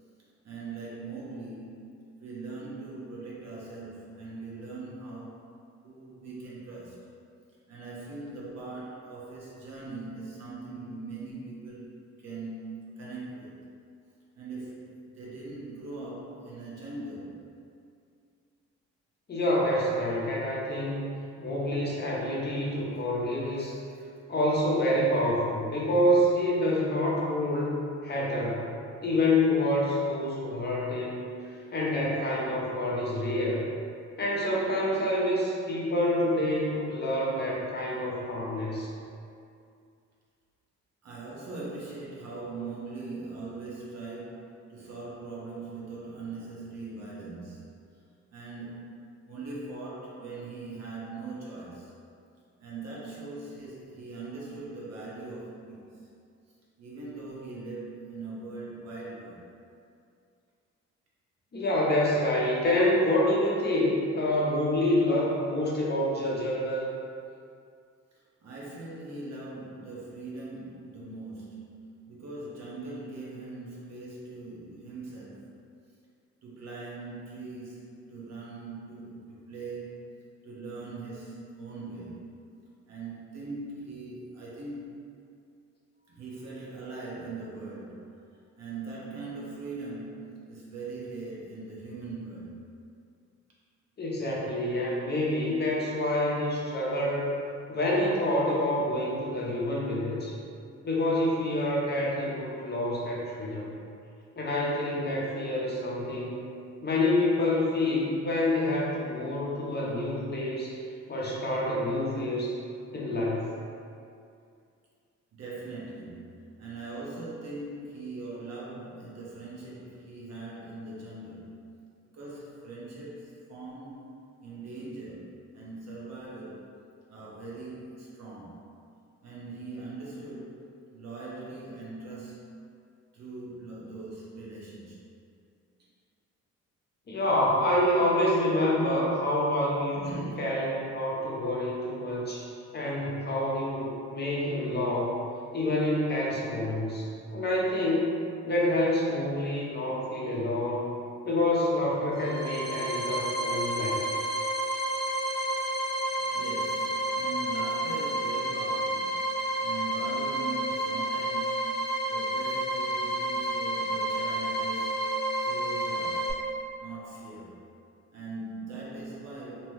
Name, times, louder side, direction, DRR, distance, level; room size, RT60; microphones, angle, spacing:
voice 1, 0.4-1.9 2.2-5.4 5.8-7.0 7.7-13.6 14.4-17.4 41.0-47.6 48.3-51.9 52.6-56.1 56.8-59.5 68.4-75.5 76.4-82.4 82.9-85.1 86.0-92.6 115.3-121.7 122.1-124.1 124.4-126.7 127.1-128.7 129.2-132.5 133.1-135.0 139.9-140.7 156.2-166.4 166.8-167.6 168.1-169.7, right 3 dB, 60° right, -5 dB, 0.8 m, -41 dB
voice 2, 19.3-21.1 21.4-23.8 24.3-28.7 29.0-31.2 31.7-33.6 34.2-38.9 61.5-66.9 94.0-97.3 97.7-100.4 100.8-103.8 104.4-106.4 106.8-110.7 111.1-112.5 112.9-113.5 137.1-140.1 140.4-145.1 145.5-148.1 148.4-150.9 151.2-154.0, left 1 dB, 35° left, -4 dB, 0.6 m, -27 dB
sound 1, 152.1-166.3, right 1 dB, 15° right, 0.4 m, -30 dB
2.8 x 2.2 x 3.2 m, 2.4 s
cardioid pair, 90°, 30 cm